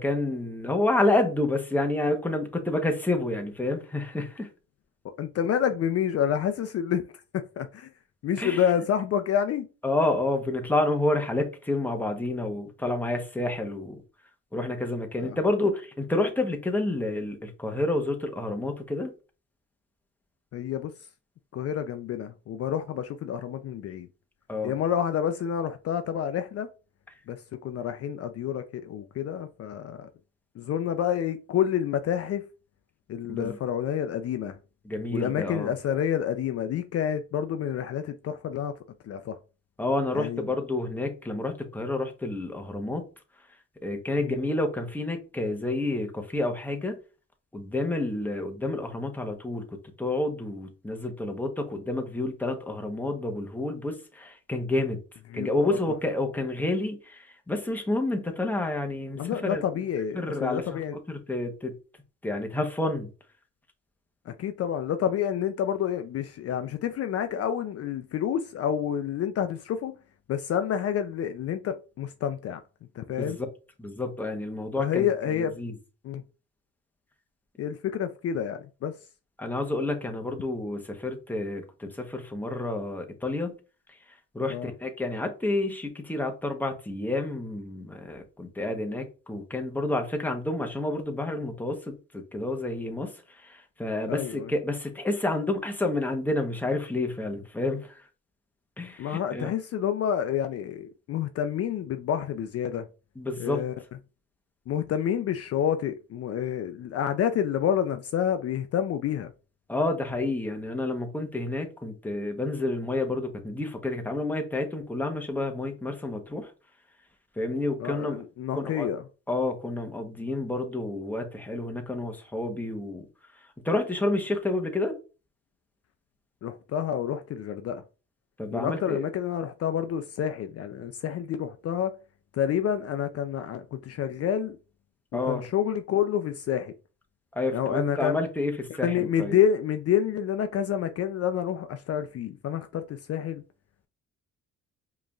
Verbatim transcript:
كان هو على قده بس يعني كنا كنت بكسبه يعني فاهم. انت مالك بميشو؟ انا حاسس ان انت ميشو ده صاحبك يعني. اه اه بنطلع انا وهو رحلات كتير مع بعضينا، وطلع معايا الساحل و... ورحنا كذا مكان. انت برضو انت رحت قبل كده ال... ال- القاهرة وزرت الاهرامات وكده؟ هي بص، القاهرة جنبنا وبروحها بشوف الأهرامات من بعيد. هي اه مرة واحدة بس اللي أنا روحتها تبع رحلة، بس كنا رايحين أديورا ك- وكده، فزورنا بقى إيه كل المتاحف بز... الفرعونية القديمة جميل ده والأماكن اه. الأثرية القديمة. دي كانت برضو من الرحلات التحفة اللي أنا طلعتها اه انا رحت يعني. برضو هناك لما رحت القاهرة، رحت الاهرامات. آه، كانت جميلة، وكان في هناك زي كافيه او حاجة قدام ال... قدام الاهرامات على طول. كنت تقعد وتنزل طلباتك قدامك فيو التلات اهرامات بابو الهول. بص كان جامد، كان جامد. بص هو برضو ك... هو كان غالي، بس مش مهم، انت طالع يعني آه، لا ده مسافر، طبيعي، مسافر أصل ده علشان طبيعي. خاطر ت... ت... ت... يعني تهاف فن. اكيد طبعا ده طبيعي ان انت برضو ايه مش يعني مش هتفرق معاك او الفلوس او اللي انت هتصرفه، بس اهم حاجه اللي, اللي انت مستمتع، انت فاهم. بالظبط بالظبط آه، يعني الموضوع فهي كان كان هي لذيذ. مم، هي الفكره في كده يعني بس. انا عاوز اقول لك انا برضو سافرت، كنت مسافر في مره ايطاليا. رحت اه هناك يعني قعدت شي كتير، قعدت أربع أيام. آه، كنت قاعد هناك، وكان برضو على فكرة عندهم عشان هو برضو البحر المتوسط كده هو زي مصر. فبس ايوه ك... أيوة. بس تحس عندهم أحسن من عندنا، مش عارف ليه فعلا فاهم. ما تحس ان هم يعني مهتمين بالبحر بزياده، بالظبط. آه، مهتمين بالشواطئ، م- آه، القعدات اللي بره نفسها بيهتموا بيها. اه ده حقيقي، يعني انا لما كنت هناك كنت بنزل المية برضو كانت نضيفة كده، كانت عاملة المية بتاعتهم كلها عاملة شبه مية مرسى مطروح فاهمني. آه، وكنا كنا مق- نقيه. اه كنا مقضيين برضو وقت حلو هناك انا واصحابي و... انت رحت شرم الشيخ طيب قبل كده؟ رحتها ورحت الغردقه. طب من عملت اكتر ايه؟ الاماكن اللي انا رحتها برضو الساحل، يعني أنا الساحل دي رحتها تقريبا. انا كان ع- كنت شغال وكان اه شغلي كله في الساحل. ايوه. يعني طب انا انت كان عملت ايه في كان الساحل طيب؟ مدين مدين لي ان انا كذا مكان اللي انا اروح اشتغل فيه، فانا اخترت الساحل.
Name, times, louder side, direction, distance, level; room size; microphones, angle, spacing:
voice 1, 0.0-4.5 8.4-8.6 9.8-14.0 14.5-19.1 24.5-24.7 33.3-33.6 34.9-35.7 39.8-43.0 43.8-47.0 47.5-55.0 55.3-59.6 60.1-60.8 61.1-61.7 62.2-63.1 73.2-73.5 73.8-75.1 75.4-75.7 79.4-83.5 84.3-98.0 98.8-99.5 103.2-103.6 109.7-116.5 117.4-118.2 118.5-118.9 119.3-123.1 123.6-125.0 128.4-129.0 135.1-135.5 137.3-139.4, left 2 dB, 5° left, 0.9 m, -29 dB
voice 2, 5.0-7.0 7.3-7.9 8.2-9.7 15.2-15.4 20.5-20.9 21.5-24.1 24.6-26.7 27.3-30.1 30.6-32.4 33.1-34.6 35.1-38.7 39.0-39.4 40.1-40.4 44.2-44.4 55.3-55.8 59.2-61.0 64.3-70.0 70.3-72.6 73.0-73.4 74.8-75.6 76.0-76.2 77.6-78.9 84.5-84.7 94.1-94.5 99.0-102.9 103.4-103.7 104.7-109.3 117.8-119.0 126.4-127.8 128.5-131.9 132.3-134.6 135.1-136.7 137.5-138.2 138.8-143.4, left 9 dB, 55° left, 0.4 m, -28 dB
4.8 x 3.0 x 2.3 m
cardioid pair, 90°, 30 cm